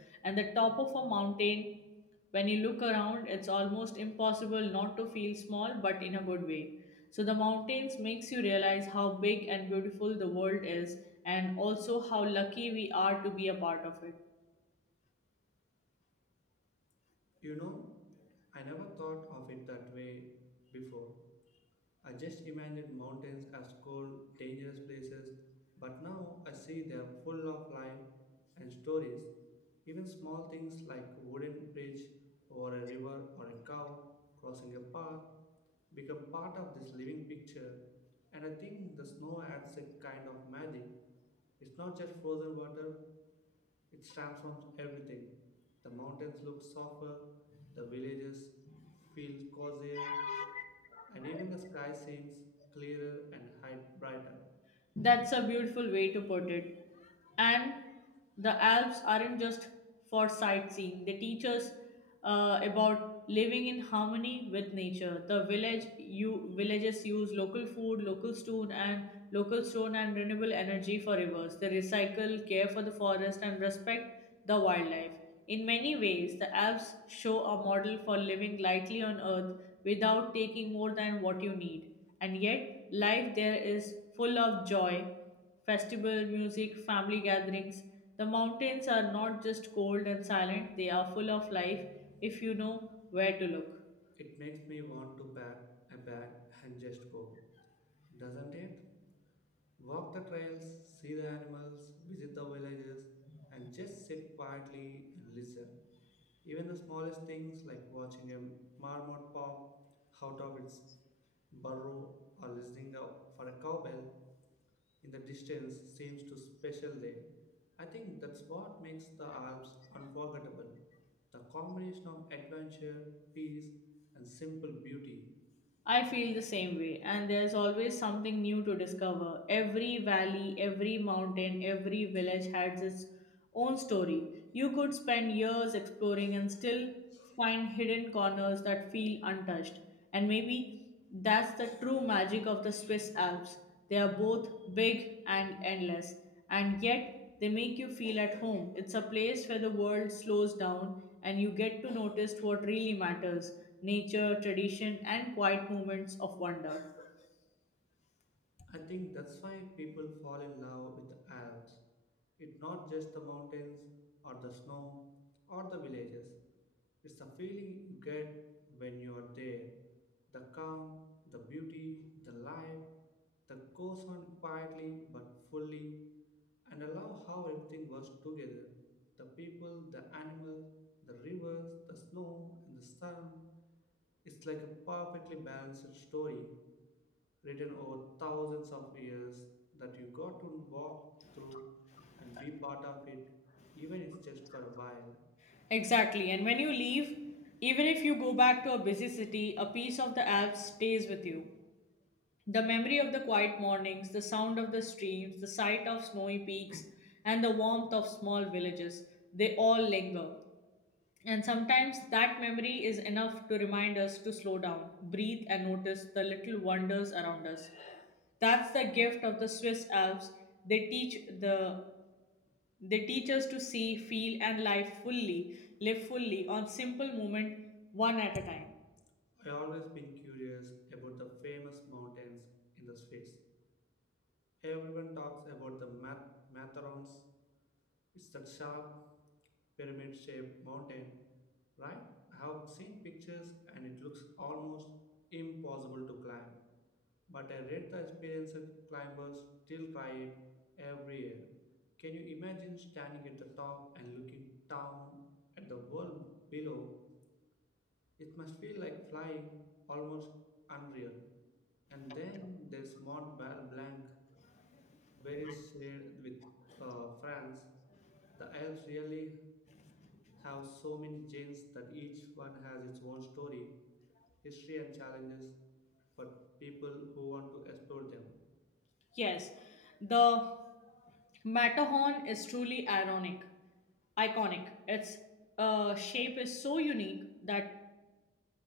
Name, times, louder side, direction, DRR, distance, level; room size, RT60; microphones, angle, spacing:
voice 1, 0.2-1.7 2.3-6.7 7.1-10.9 11.2-14.1 50.0-50.6 50.9-51.4 55.0-56.7 57.4-57.8 58.4-59.7 60.1-61.7 62.2-69.0 69.3-74.0 74.5-75.1 75.5-79.5 79.8-81.8 82.2-82.6 82.9-83.9 84.2-85.0 85.7-87.8 88.2-91.8 92.2-92.8 93.1-93.7 125.9-132.9 133.5-134.2 134.5-136.9 137.4-139.7 140.1-140.7 141.1-143.6 143.9-146.1 146.5-147.1 147.4-150.9 151.2-153.5 153.8-157.1 192.2-192.4 195.7-197.1 197.6-201.5 202.5-206.8 207.2-209.0 209.3-210.3 211.2-218.1 218.4-220.3 220.6-221.8 222.8-227.5 227.9-228.7 279.1-279.5 280.0-280.5 281.4-283.4 284.2-285.2 285.6-287.6, left 3 dB, 40° left, 8 dB, 0.5 m, -33 dB
voice 2, 17.4-17.8 18.5-20.3 20.7-21.1 22.0-25.3 25.8-28.0 28.6-29.2 29.9-32.1 32.5-34.0 34.4-35.3 35.9-37.8 38.3-40.8 41.6-43.0 43.9-45.3 45.8-47.2 47.7-48.5 49.1-50.7 51.1-52.4 52.7-54.4 94.2-95.6 95.9-97.4 98.1-98.7 99.8-103.0 103.5-105.8 106.4-109.6 110.1-110.8 111.5-112.1 112.4-113.1 113.4-114.1 115.0-117.2 117.8-120.7 121.3-123.1 123.3-123.7 124.1-125.3 137.2-137.3 158.7-161.8 162.4-163.8 164.2-165.0 165.5-166.2 167.0-168.3 168.7-169.7 170.3-171.0 171.2-172.8 173.5-175.2 175.5-175.9 176.7-178.7 179.2-180.6 181.0-183.4 184.2-186.5 187.4-189.4 189.7-191.0 191.3-191.7 192.2-193.2 193.7-195.2 229.4-232.4 232.8-233.3 234.6-236.2 236.5-237.2 238.1-238.9 239.8-241.1 241.8-242.0 242.3-244.9 245.3-246.5 247.3-248.6 248.9-250.3 250.8-251.4 252.0-255.2 255.5-256.9 258.2-259.5 259.9-260.3 260.7-261.2 261.9-264.0 265.1-266.3 266.7-267.6 268.3-269.4 270.4-273.7 274.4-275.5 276.2-276.3 276.6-278.3, left 2 dB, 65° left, 5 dB, 1.1 m, -46 dB
9.2 x 8.0 x 2.6 m, 1.2 s
head